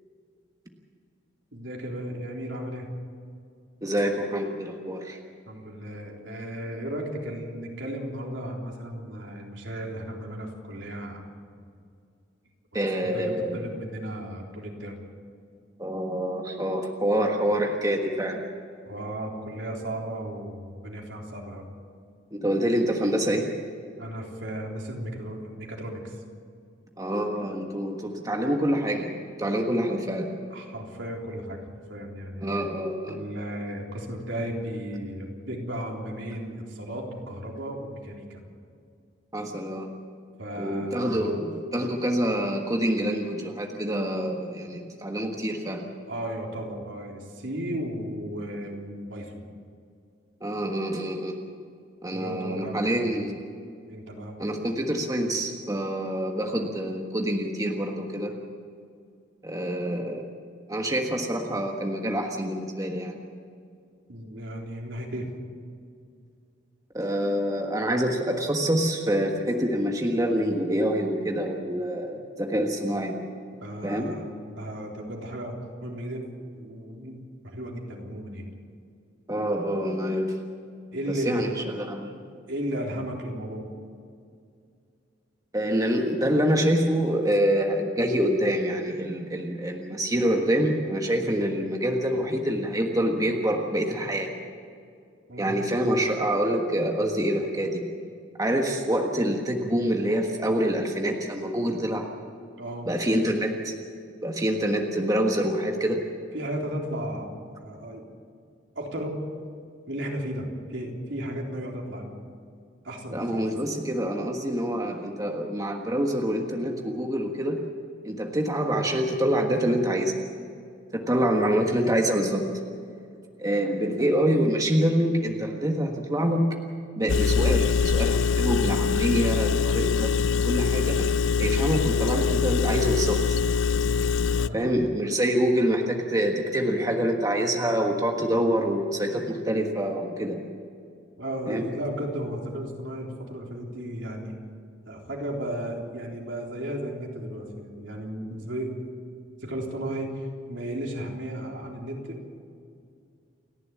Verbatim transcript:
ازيك يا بني يا امير عامل ايه؟ ازيك يا محمد؟ إيه الاخبار؟ الحمد لله. آه، ايه رايك تكل- نتكلم النهارده عن مثلا المشاريع اللي احنا بنعملها في الكليه وتفضل آه. تطلب مننا طول الترم. آه, اه حوار حوار الحكايه دي فعلا. اه الكليه صعبه والدنيا فيها صعبه قوي. انت قلت لي انت في هندسه ايه؟ انا في هندسه ميكاترو- ميكاترونكس. اه، انتوا انتوا بتتعلموا كل حاجه، بتتعلموا كل حاجه فعلا. حرفيا كل حاجه حرفيا اه يعني. اه اه ال- القسم بتاعي بي- بيجمع ما بين اتصالات وكهرباء وميكانيكا. حصل اه. ف وبتاخدوا بتاخدوا كذا كودينج لانجوج وحاجات كده، يعني بتتعلموا كتير فعلا. اه يعتبر سي وبايثون. اه اه اه اه انا وانتوا انا بتعملوا ايه؟ حاليا انت بقى. انا في كمبيوتر ساينس، فباخد كودينج كتير برضه وكده. آه. انا شايفها الصراحه كان مجال احسن بالنسبه لي يعني. يعني من ناحية ايه؟ آه، انا عايز أتخ- اتخصص في في حته الماشين ليرنينج والاي اي وكده والذكاء الاصطناعي. فاهم؟ آه ده ده بجد حاجة مهمة جدا و- وحلوة جدا عموما يعني. اه اه انا عارف. ايه بس اللي يعني شغال. ايه اللي ألهمك للموضوع؟ ان ده اللي انا شايفه آه، جاي قدام، يعني ال- ال- المسير قدام. انا شايف ان المجال ده الوحيد اللي هيفضل بيكبر بقيه الحياه. يعني مم. فاهم؟ أشر- اقول لك قصدي ايه بالحكايه دي. عارف وقت التك بوم اللي هي في اول الالفينات لما جوجل طلع، اه بقى في انترنت، بقى في انترنت براوزر وحاجات كده. في حاجات هتطلع آه، اكتر من اللي احنا فيه ده. في في حاجات ناوية هتطلع احسن لا، ما هو بكتير. مش بس كده، انا قصدي ان هو انت مع البراوزر والانترنت وجوجل وكده، انت بتتعب عشان تطلع الداتا اللي انت عايزها، تطلع المعلومات اللي انت عايزها بالظبط. بالاي اي والماشين ليرنينج انت الداتا هتطلع لك ب- بسؤال بسؤال هتكتبه بالعامية بطريقتك بكل حاجة، هيفهمك ويطلع لك انت اللي انت عايزه بالظبط. فاهم؟ مش زي جوجل محتاج ت- تكتب الحاجة اللي انت عايزها وتقعد تدور وسيطات مختلفة وكده. آه فاهم؟ لا بجد هو الذكاء الاصطناعي الفترة اللي فاتت دي يعني حاجة بقى يعني بقى زيها زي النت دلوقتي يعني يعني بالنسبة لي الذكاء الاصطناعي ما يقلش أهمية عن النت.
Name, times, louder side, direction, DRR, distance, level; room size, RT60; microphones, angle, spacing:
voice 1, 1.5-2.9 5.5-11.2 13.1-15.0 18.8-21.7 24.0-26.1 30.5-31.6 31.9-32.7 33.0-38.4 40.4-41.5 46.1-49.5 52.1-53.1 53.9-54.4 64.1-65.3 73.6-78.5 80.9-81.7 82.5-83.6 95.3-95.6 102.6-102.9 106.3-107.3 107.6-108.0 108.8-109.2 109.9-112.2 112.8-113.5 134.4-134.6 141.2-144.3 144.9-148.8 149.4-152.2, right 1 dB, 80° right, 0 dB, 3.8 m, -35 dB
voice 2, 3.8-5.2 12.7-13.5 15.8-18.4 22.3-23.5 27.0-29.1 29.4-30.3 32.4-33.2 39.3-39.9 40.6-45.9 50.4-51.4 52.0-53.4 54.4-58.3 59.4-60.3 60.7-63.2 66.9-73.2 73.8-74.1 79.3-80.4 81.1-82.1 85.5-94.3 95.4-97.9 98.4-102.0 102.9-103.7 104.2-106.1 113.1-117.6 118.0-120.2 120.9-122.5 123.4-126.6 126.9-130.1 130.4-131.1 131.4-133.4 134.5-140.4 141.5-141.6, equal, 20° right, 2 dB, 1.5 m, -26 dB
Engine, 127.1-134.5, left 5 dB, 80° left, 0.4 m, -23 dB
29.5 x 11.0 x 8.5 m, 2.3 s
head